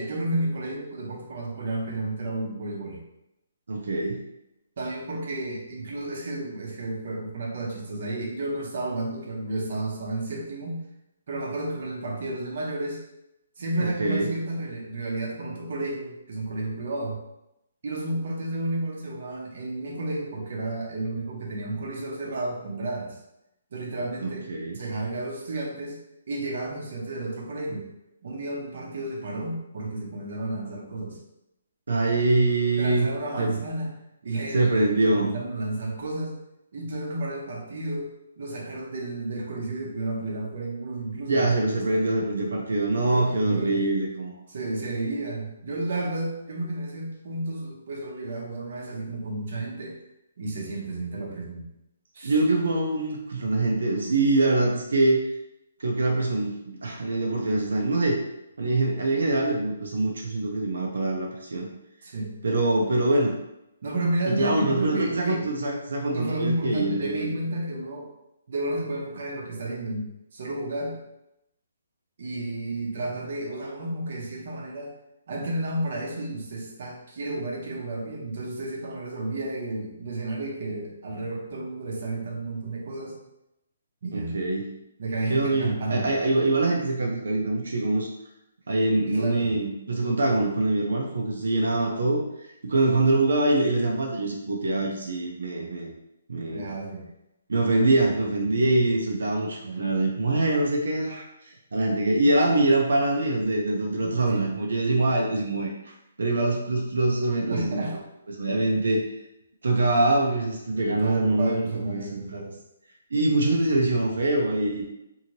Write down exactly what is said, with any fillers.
Yo creo que en mi colegio pues, deportes que más apoyaban precisamente era el voleibol. Ok. También porque incluso es que, es que fue una cosa chistosa ahí. Yo no estaba jugando, yo, yo estaba, estaba en séptimo, pero me acuerdo que en el partido de los de mayores siempre Ok. hay una cierta ri- rivalidad con otro colegio, que es un colegio privado. Y los partidos de voleibol se jugaban en mi colegio porque era el único que tenía un coliseo cerrado con gradas. Entonces, Ok. literalmente, se dejaban ir a los estudiantes y llegaban los estudiantes del otro colegio. Un día un partido se paró porque se comenzaron a lanzar cosas. Se Ahí lanzaron una se, manzana y ahí se se prendió. comenzaron a lanzar cosas y tuvieron que parar el partido. Lo sacaron del, del coliseo y se pudieron a pelear afuera incluso, Ya incluso. se, se prendió, se prendió el partido. No, qué Sí, horrible. Como... se, se veía. Yo, la verdad, yo creo que en ese punto, pues, solo llegar a jugar una vez así como con mucha gente y se siente, se siente la presión. Yo creo que puedo contar la gente. Sí, la verdad es que creo que la presión ah, en el deporte a veces está, no sé, a nivel, a nivel general me cuesta mucho, siento que soy malo para la presión. Sí. Pero, pero bueno, No, pero mira, mira que continuamos, yo pero, creo pero te que, está contando, te que está- te está tocó contando algo que, que importante. Yo me di cuenta que uno de verdad se puede enfocar en lo que está haciendo. Solo jugar y tratar de, o sea, uno como que de cierta manera ha entrenado para eso y usted está, quiere jugar y quiere jugar bien. Entonces usted de cierta manera se olvida del del escenario y que alrededor todo el mundo le está gritando un montón de cosas y ok. ya. De que hay Yo, gente yo- hay- hay- cantando. hay- igual la gente se cal- se calienta mucho, digamos, ahí en Claro. donde, pues te contaba, con, con el mi hermano, como que eso se llenaba todo. Y cuando, cuando él jugaba y le, y le hacían falta, yo sí puteaba, yo sí me, me, me, Ya, sí. me ofendía, me ofendía y insultaba mucho, la verdad. Yo como, eh, no sé qué, ah, a la gente que... Y eran, mí- eran panas míos de, de, del otro salón, era Sí. como yo decimos, ah, él decimos, eh. Pero igual los, los, los, los insultaba. Pues obviamente tocaba, porque pues, le pegaron al Toca hermano de para uno, pues... defenderse, claro. Y mucha gente se lesionó feo ahí.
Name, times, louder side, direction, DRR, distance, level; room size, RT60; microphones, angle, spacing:
voice 1, 0.0-3.0 4.8-10.8 11.3-13.0 13.6-17.2 17.8-23.2 23.7-24.5 24.7-26.0 26.3-27.9 28.2-31.2 32.8-33.9 34.2-34.8 35.1-36.3 36.7-38.1 38.4-41.5 43.1-43.8 44.5-50.0 50.4-51.7 52.1-52.3 62.0-62.3 63.8-65.5 66.1-68.1 68.5-71.0 72.2-74.9 75.3-83.2 84.0-84.3 85.0-86.1 89.1-89.5 96.5-97.1 99.6-99.9 104.0-104.5 107.5-108.0 110.9-112.5, right 2 dB, 50° right, -2 dB, 0.7 m, -32 dB
voice 2, 3.7-4.2 13.8-14.3 24.2-24.8 31.9-33.1 33.4-33.6 34.5-35.3 41.3-44.4 52.2-55.2 55.8-58.2 58.6-61.7 62.4-63.3 64.3-67.3 84.1-84.8 85.3-88.1 88.7-92.2 92.6-95.9 96.3-96.7 97.5-101.2 101.7-108.0 108.3-109.0 109.6-111.6 111.9-112.4 113.1-114.8, right 2 dB, 85° right, -1 dB, 0.5 m, -24 dB
2.9 x 2.7 x 2.6 m, 0.86 s
hypercardioid pair, 175°, 0 cm